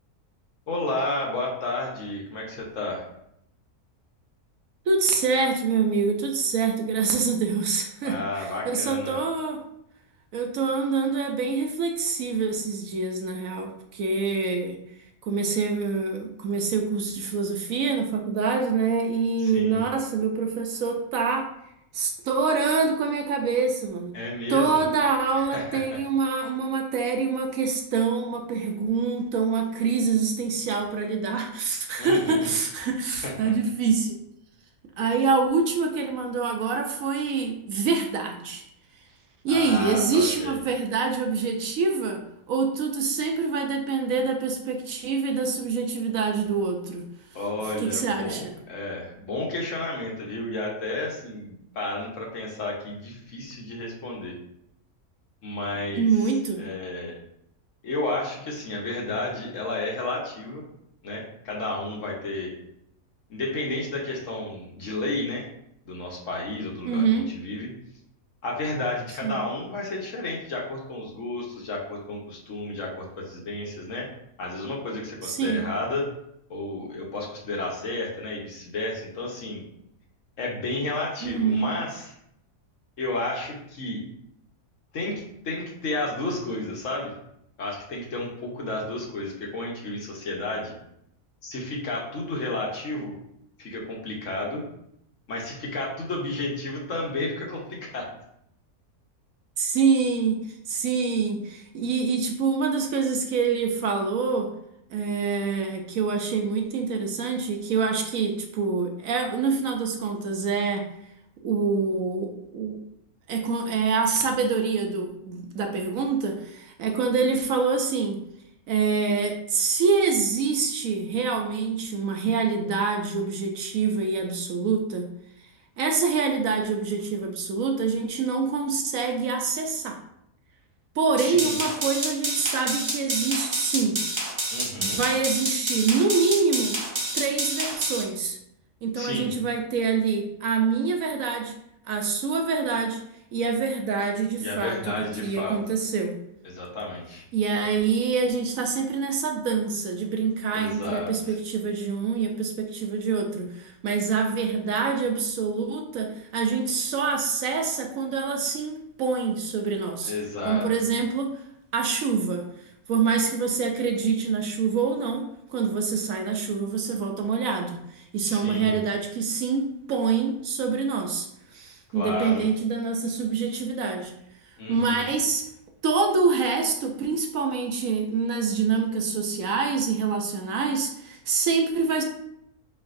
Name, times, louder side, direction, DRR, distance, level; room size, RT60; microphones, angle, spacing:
voice 1, 0.7-3.0 8.0-9.2 19.4-19.8 24.1-24.8 25.4-26.0 32.0-32.5 33.1-33.5 39.5-40.6 47.3-54.3 55.4-56.3 56.6-57.1 57.8-60.6 61.0-62.5 63.3-65.5 65.9-67.7 68.4-74.1 74.4-76.1 76.5-79.6 80.4-82.1 83.0-84.0 84.9-87.1 87.6-90.7 91.4-93.1 93.6-94.6 95.3-98.0 131.2-131.5 134.5-135.0 138.9-139.3 144.4-145.6 146.4-147.2 150.5-151.1 160.0-160.6 168.2-168.8 171.9-172.4 174.6-175.1, left 2 dB, 60° left, -1 dB, 1.2 m, -32 dB
voice 2, 4.9-9.6 10.3-14.8 15.2-21.5 21.9-24.1 24.5-34.2 35.0-38.6 39.4-42.2 42.5-47.0 47.8-48.5 55.9-56.6 66.8-67.3 69.2-69.4 75.2-75.6 81.2-81.7 99.6-104.5 104.9-110.9 111.4-112.8 113.3-118.2 118.7-125.1 125.8-130.0 131.0-134.0 134.8-136.8 137.1-138.4 138.8-141.5 141.9-143.0 143.3-144.9 145.2-146.2 147.3-160.1 160.4-161.3 161.7-174.1 174.7-175.4 175.8-182.0, right 5 dB, 70° right, 4 dB, 1.0 m, -25 dB
sound 1, 131.2-138.0, right 1 dB, 30° right, 0.5 m, -29 dB
4.4 x 4.0 x 2.6 m, 0.75 s
omnidirectional pair, 1.6 m